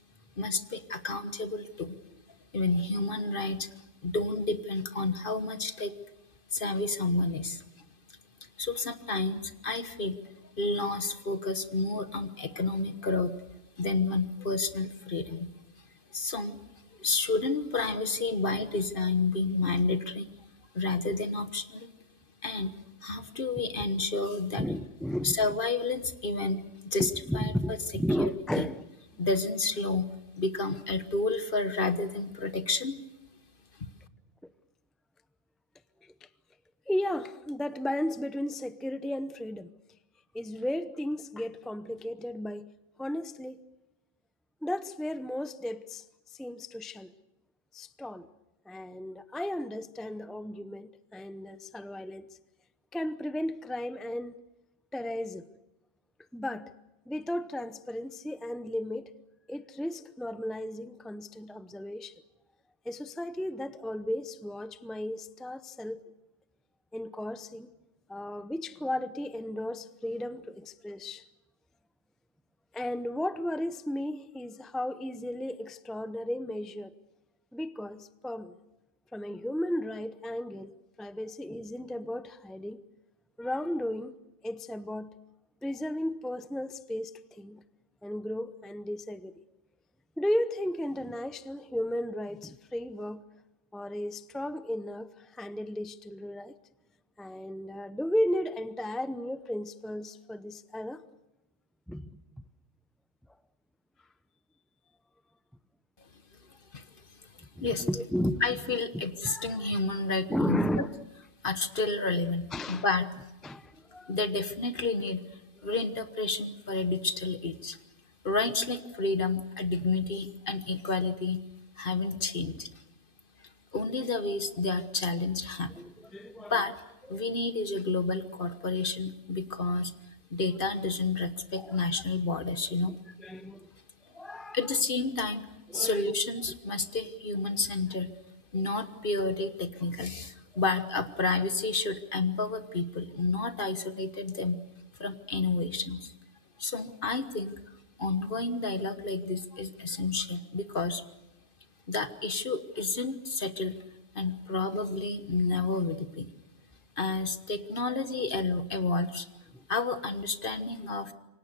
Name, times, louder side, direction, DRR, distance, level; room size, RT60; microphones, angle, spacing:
voice 1, 0.4-2.0 2.5-3.7 4.0-5.9 6.5-7.6 8.6-10.1 10.6-13.3 13.8-15.5 16.1-16.6 17.0-20.3 20.7-21.9 22.4-24.6 25.2-27.8 28.2-28.7 29.2-30.1 30.4-32.9 106.7-106.9 107.6-107.9 108.4-110.8 111.4-113.1 114.1-115.2 115.6-117.8 118.2-121.4 121.8-122.7 123.7-125.7 126.5-126.7 127.1-129.9 130.3-133.0 134.5-135.4 135.7-138.1 138.5-144.6 145.0-146.1 146.6-147.6 148.0-151.0 151.9-153.7 154.1-156.3 157.0-159.3 159.7-161.1, left 3 dB, 45° left, 10 dB, 1.4 m, -30 dB
voice 2, 24.6-25.5 27.0-28.8 29.1-29.2 34.4-34.5 36.0-36.3 36.9-39.7 40.3-42.7 43.0-43.6 44.6-47.1 47.7-48.3 48.7-52.3 52.9-54.4 54.9-55.4 56.3-56.7 57.1-59.1 59.5-62.2 62.8-66.0 66.9-67.7 68.1-71.3 72.7-76.9 77.5-78.5 79.1-80.7 81.0-82.8 83.4-84.2 84.4-85.1 85.6-87.6 88.0-89.3 90.2-93.2 93.7-96.5 97.2-101.0 101.9-102.2 107.6-108.4 109.2-109.8 110.3-111.0 112.5-112.9 113.4-114.2 125.8-126.6 127.1-127.2 131.6-131.8 132.9-133.7 134.1-134.6 135.7-136.1 159.5-159.6, left 1 dB, ahead, 12 dB, 0.6 m, -34 dB
28.0 x 24.5 x 6.8 m, 0.98 s
omnidirectional pair, 1.3 m